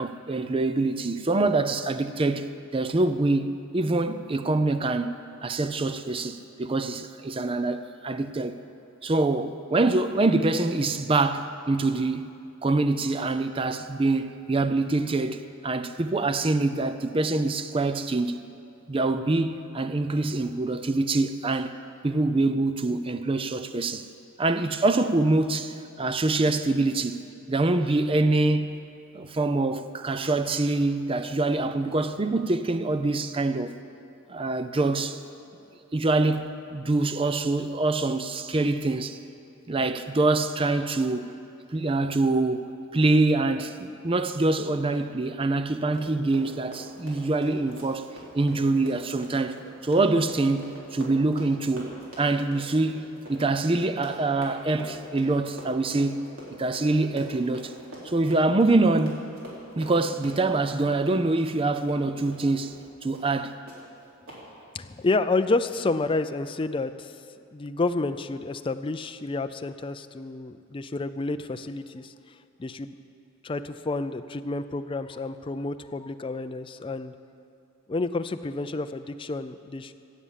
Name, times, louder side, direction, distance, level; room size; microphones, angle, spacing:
voice 1, 0.0-8.6 9.0-12.3 12.6-18.5 18.9-21.7 22.0-24.1 24.4-27.2 27.5-28.7 29.1-33.8 34.3-35.2 35.9-39.2 39.7-41.3 41.7-49.6 49.8-56.2 56.6-57.7 58.0-59.3 59.8-62.8 63.0-63.5, right 2 dB, 25° right, 0.5 m, -25 dB
Run, 45.8-62.4 62.7-62.8 63.1-63.4 63.7-63.8 64.3-64.4, right 1 dB, 75° right, 3.7 m, -44 dB
voice 2, 64.7-67.1 67.5-72.1 72.6-72.9 73.4-77.1 77.9-79.9, left 3 dB, 25° left, 0.4 m, -29 dB
15.5 x 7.5 x 8.2 m
head